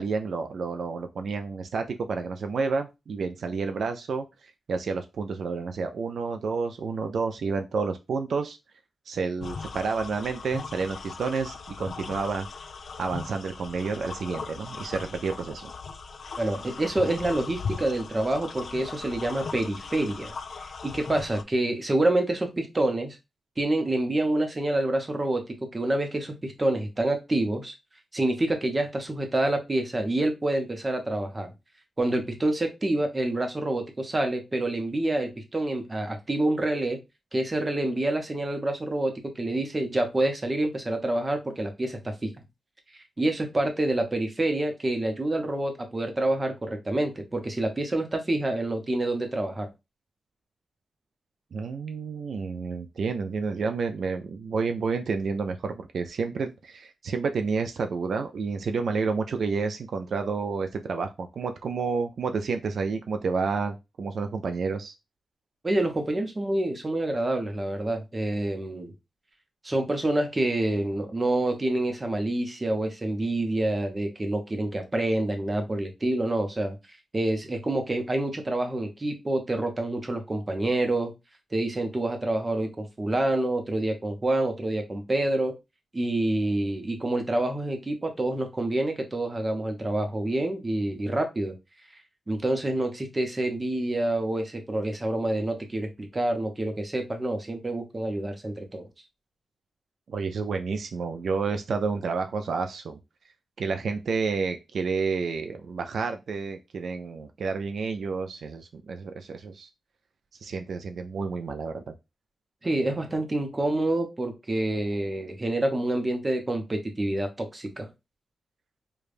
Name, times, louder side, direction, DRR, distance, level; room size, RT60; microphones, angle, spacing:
voice 1, 0.0-8.6 9.1-12.5 13.0-15.7 51.5-64.9 100.1-103.0 103.6-109.7 110.4-111.9, right 4 dB, 65° right, 7 dB, 0.3 m, -30 dB
sound 1, 9.4-21.4, left 5 dB, 50° left, 0.3 m, -38 dB
voice 2, 16.4-20.3 20.6-20.7 20.9-23.2 23.6-25.4 25.7-27.7 28.1-31.5 32.0-37.0 37.3-42.3 43.2-49.7 65.6-68.9 69.6-76.8 77.1-81.1 81.5-85.5 85.9-91.5 92.3-98.8 112.6-117.9, right 1 dB, 20° right, 5 dB, 0.6 m, -27 dB
4.9 x 2.2 x 2.4 m, 0.24 s
wide cardioid pair, 180°, 0 cm